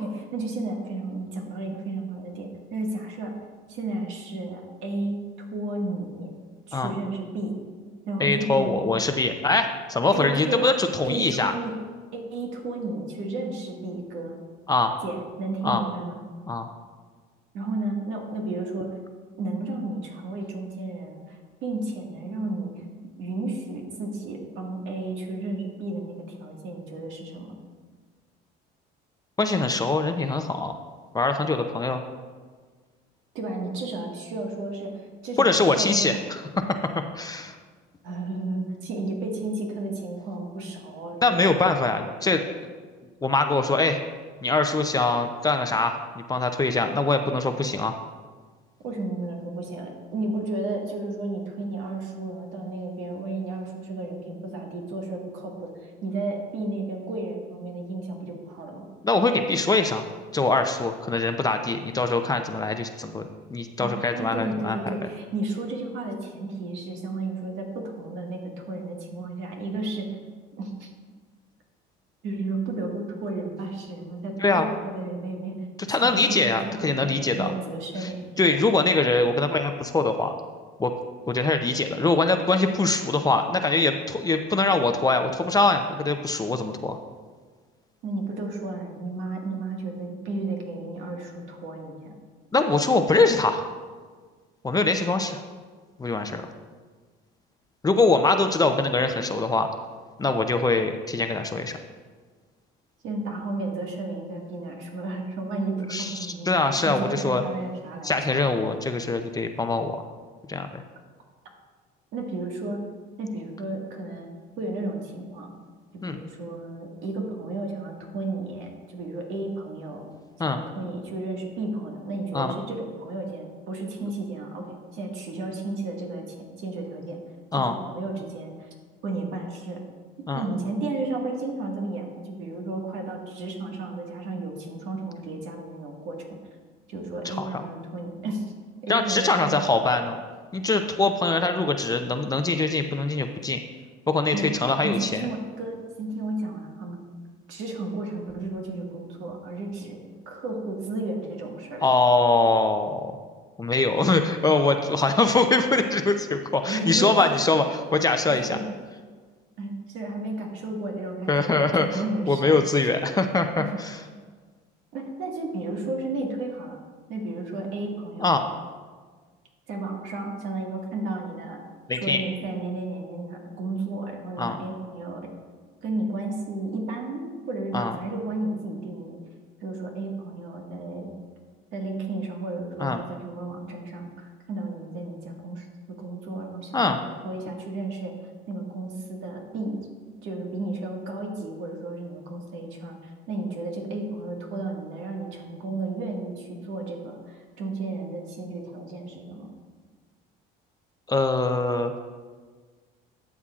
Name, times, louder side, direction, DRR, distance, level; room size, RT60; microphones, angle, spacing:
voice 1, 0.0-3.3 3.7-5.2 5.5-6.3 6.7-7.6 8.1-8.9 10.1-10.7 11.0-11.8 12.1-14.4 15.0-16.2 17.5-19.0 19.4-22.7 23.2-27.5 33.3-36.2 38.0-41.9 48.8-58.9 63.8-70.1 70.6-70.9 72.2-75.6 76.0-78.6 88.0-92.1 103.0-108.5 112.1-112.8 113.2-114.3 114.6-115.5 115.9-120.0 120.4-127.2 127.5-128.7 129.0-129.8 130.3-136.2 136.9-138.4 138.8-139.5 144.3-144.5 144.8-147.0 147.5-150.0 150.3-151.9 156.6-157.4 158.3-158.7 159.6-162.6 163.6-163.8 164.9-166.8 167.1-168.4 169.7-171.6 171.9-175.3 175.8-179.2 179.6-181.1 181.7-185.7 186.0-188.1 188.5-189.8 190.2-199.5, right 2 dB, 75° right, 0 dB, 1.7 m, -33 dB
voice 2, 8.2-11.5 14.7-14.9 15.6-15.8 16.5-16.7 29.4-30.8 31.1-32.0 35.4-36.4 37.1-37.6 41.2-42.4 43.2-44.0 44.4-47.9 59.0-60.0 60.3-64.9 74.4-74.7 75.9-77.5 78.0-78.1 78.4-80.3 80.8-80.9 81.3-87.0 92.5-93.7 94.6-95.4 96.0-96.5 97.8-99.7 100.2-101.7 105.9-107.4 108.0-110.0 110.5-110.8 116.0-116.2 120.4-120.6 122.3-122.5 127.5-127.8 130.3-130.4 137.2-137.6 138.9-140.2 140.5-143.6 144.1-145.3 151.8-153.1 153.6-158.6 161.3-164.0 168.2-168.4 171.9-172.2 174.4-174.6 177.7-178.0 182.8-183.0 186.7-187.0 201.1-202.0, left 3 dB, 20° left, 7 dB, 0.6 m, -23 dB
12.0 x 7.2 x 2.4 m, 1.5 s
supercardioid pair, 90°, 21 cm